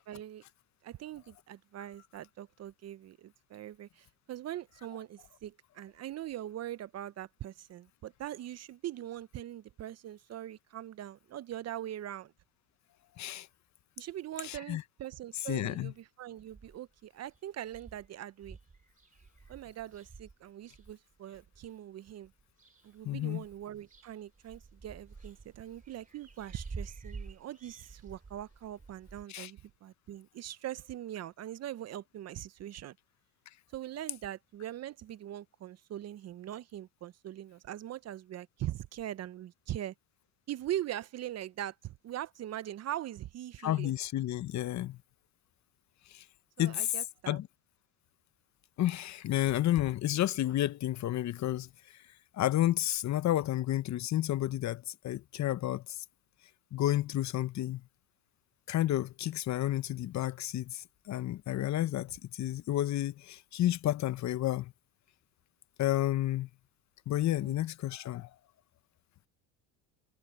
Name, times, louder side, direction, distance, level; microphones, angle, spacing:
voice 1, 0.1-0.4 0.8-12.3 14.0-18.6 19.5-22.3 22.8-33.0 33.7-39.9 40.5-43.9 46.6-47.4 67.4-67.5, right 12 dB, 35° right, 0.7 m, -42 dB
voice 2, 14.4-14.8 15.5-15.9 23.0-23.4 29.3-29.5 43.6-45.0 46.1-46.2 46.6-46.9 47.3-47.5 48.8-51.7 52.3-56.0 56.7-57.8 58.7-64.7 65.8-66.5 67.1-68.3, left 13 dB, 40° left, 0.9 m, -31 dB
sound 1, 16.4-17.0 17.3-17.4 17.7-21.7 22.2-23.1 23.4-29.2, right 4 dB, 20° right, 2.8 m, -49 dB
supercardioid pair, 100°, 44 cm